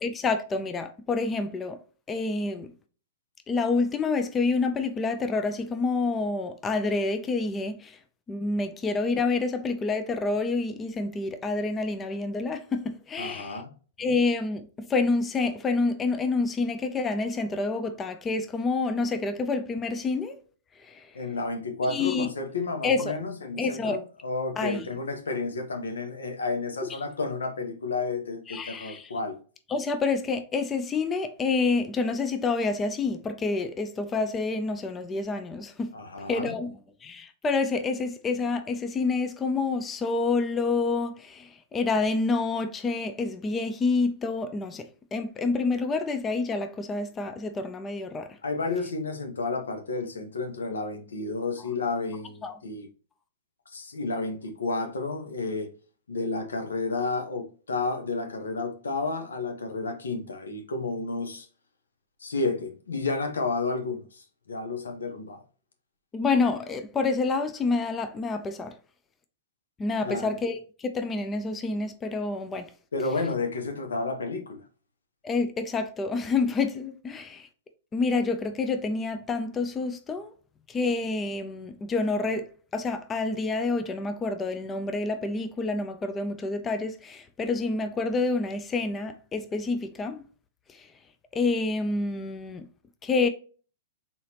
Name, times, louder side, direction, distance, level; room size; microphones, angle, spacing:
voice 1, 0.0-1.8 2.1-2.7 3.5-8.0 8.3-13.6 14.0-20.4 20.8-21.1 21.9-22.3 22.8-23.2 23.6-24.0 24.6-24.9 26.8-26.9 28.5-29.1 29.7-35.9 36.3-48.4 52.4-52.6 66.1-68.7 69.8-72.7 75.2-77.5 77.9-80.3 80.7-82.5 82.7-90.2 90.7-90.9 91.3-92.6 93.0-93.3, left 3 dB, 20° left, 0.5 m, -28 dB
voice 2, 13.2-13.7 21.1-29.4 35.9-36.6 48.4-52.9 53.7-55.7 56.1-61.5 62.2-65.4 70.0-70.3 72.9-74.6, left 3 dB, 80° left, 0.9 m, -31 dB
4.1 x 3.8 x 2.9 m
hypercardioid pair, 105°, 0 cm